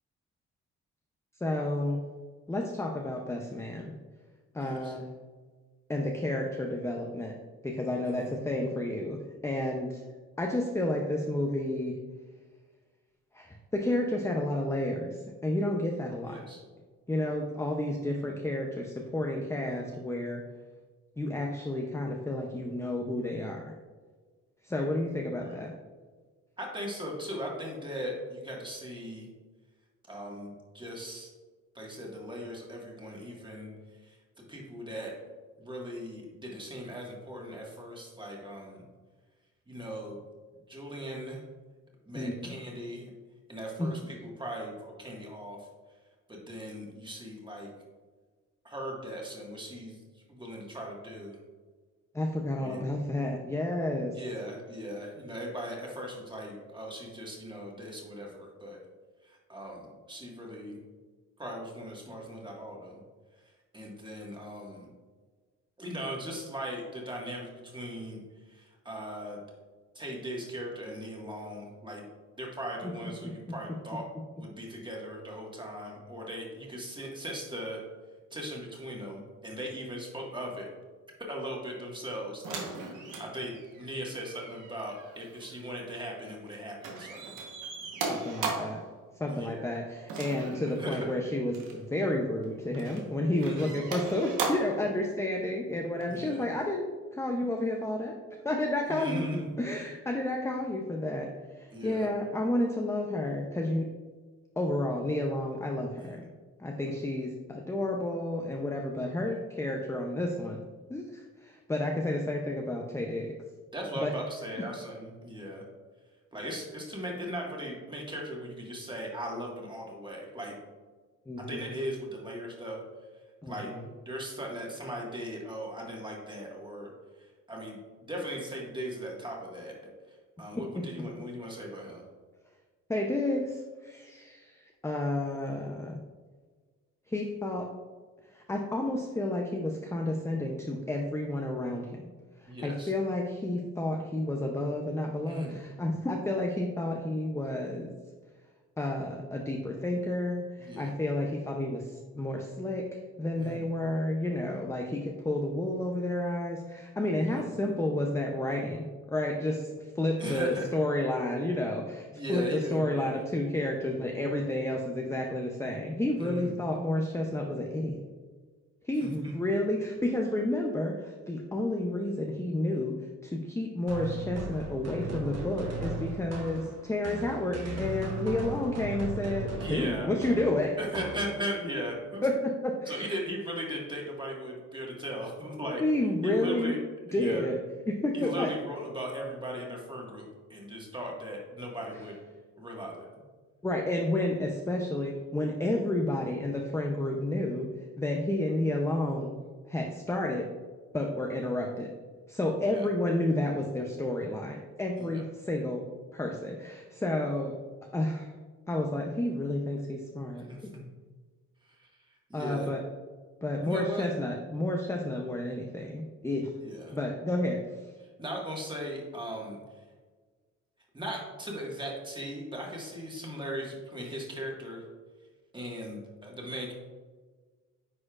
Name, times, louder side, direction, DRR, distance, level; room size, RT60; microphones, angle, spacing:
voice 1, 1.4-2.0 2.5-3.9 4.5-5.1 5.9-7.3 7.6-10.0 10.4-11.9 13.3-16.4 17.1-20.4 21.2-23.7 24.6-25.7 42.1-42.5 43.8-43.9 52.1-54.1 73.2-73.3 88.1-88.8 89.2-96.8 97.1-98.2 98.4-99.2 99.6-101.3 101.6-103.9 104.6-106.2 106.6-110.6 110.9-113.3 114.0-114.1 121.3-121.7 123.4-123.9 132.9-135.9 137.1-137.7 138.3-142.0 142.4-147.9 148.8-168.0 168.8-173.0 173.2-180.8 182.2-183.1 185.8-186.7 187.1-187.6 187.9-188.5 193.6-197.7 198.0-199.3 199.7-200.5 200.9-201.9 202.3-205.8 206.1-207.5 207.9-208.3 208.7-210.4 212.3-212.8 213.4-216.5 216.9-217.9, left 1 dB, 10° left, 1 dB, 0.6 m, -31 dB
voice 2, 4.6-5.0 8.0-8.1 16.3-16.6 25.4-25.6 26.6-29.3 30.1-31.3 31.7-33.7 34.0-34.2 34.5-35.1 35.6-38.8 39.7-40.2 40.7-41.4 42.0-43.1 43.5-45.7 46.3-47.7 48.6-50.0 50.3-51.4 52.6-53.0 54.1-58.8 59.2-60.8 61.4-63.0 63.4-64.9 65.8-69.4 69.9-72.1 72.4-74.0 74.3-77.8 78.3-80.7 81.3-87.4 89.3-89.8 90.1-90.2 90.6-91.0 93.4-93.8 96.1-96.5 98.9-99.5 101.7-102.1 106.0-106.2 113.7-115.6 116.3-120.5 121.4-122.8 123.5-123.7 124.0-126.9 127.2-129.7 130.1-132.0 142.5-142.9 145.2-145.6 150.6-150.9 153.4-153.6 157.2-157.5 160.2-160.7 162.1-163.1 166.2-166.7 169.0-169.3 179.5-180.1 180.8-182.3 182.9-185.8 186.2-186.8 187.1-187.5 188.1-192.2 192.6-193.1 202.7-202.9 205.0-205.2 210.5-210.8 211.6-212.7 213.6-214.1 216.6-217.0 218.0-219.8 220.9-224.8 225.5-226.7, equal, 15° right, -1 dB, 1.7 m, -38 dB
sound 1, 82.4-86.5 86.8-88.8 90.1-91.1 91.5-91.8 92.4-93.0 93.4-94.8 96.0-96.1, right 3 dB, 90° right, 1.2 m, -37 dB
sound 2, 173.9-181.7, right 3 dB, 55° right, 1.3 m, -37 dB
9.7 x 4.2 x 2.4 m, 1.4 s
cardioid pair, 90°, 30 cm